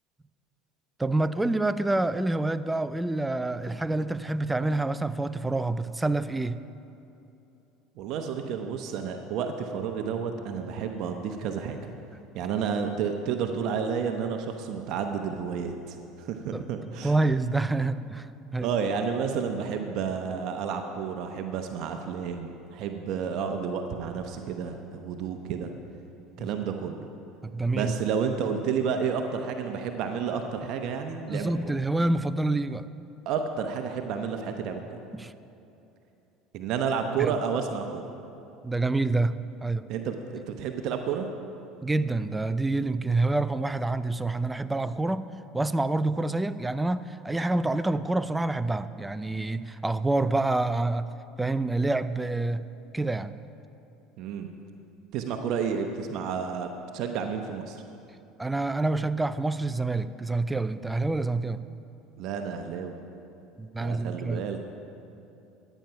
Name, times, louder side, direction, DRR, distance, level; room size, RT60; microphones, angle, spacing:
voice 1, 1.0-6.6 16.5-16.6 16.9-18.8 26.4-26.5 27.4-28.0 31.2-32.9 35.1-35.3 37.2-37.4 38.6-39.3 39.6-39.9 41.8-45.3 45.5-51.1 51.4-52.6 52.9-53.4 58.4-61.6 63.6-64.4, right 2 dB, 10° right, 13 dB, 0.4 m, -27 dB
voice 2, 8.0-11.8 12.3-17.1 18.6-25.7 26.4-27.0 27.7-31.5 33.3-35.0 36.5-38.1 39.9-41.3 54.2-54.5 55.1-56.7 56.9-57.8 62.2-62.9 63.8-64.7, right 6 dB, 60° right, 5 dB, 0.8 m, -31 dB
11.5 x 9.0 x 5.7 m, 2.9 s
supercardioid pair, 90°, 0 cm